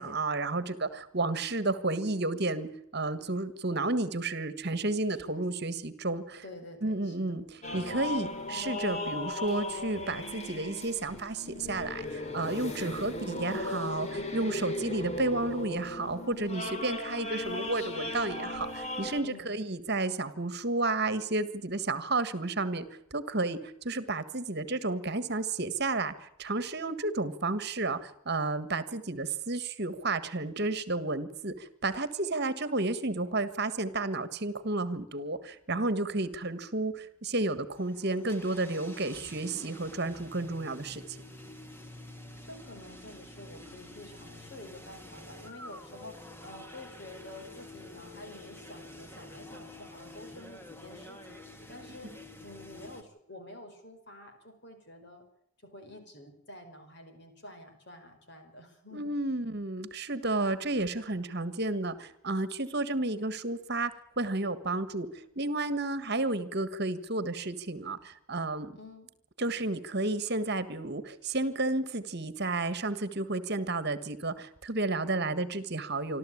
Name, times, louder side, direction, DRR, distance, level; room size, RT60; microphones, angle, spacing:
voice 1, 0.0-2.7 2.9-6.4 6.8-7.4 7.7-22.8 23.1-41.2 58.9-63.9 64.2-65.1 65.3-68.7 69.4-76.2, right 2 dB, 50° right, 14 dB, 1.5 m, -32 dB
voice 2, 6.4-7.4 13.0-13.5 19.2-19.5 36.0-36.3 42.4-55.2 55.6-59.2 68.8-69.1, left 1 dB, 50° left, 6 dB, 5.1 m, -49 dB
sound 1, 7.6-19.2, left 2 dB, 30° left, 2.5 m, -37 dB
sound 2, 37.8-53.0, left 1 dB, 10° left, 1.8 m, -48 dB
26.5 x 13.0 x 8.7 m, 0.75 s
head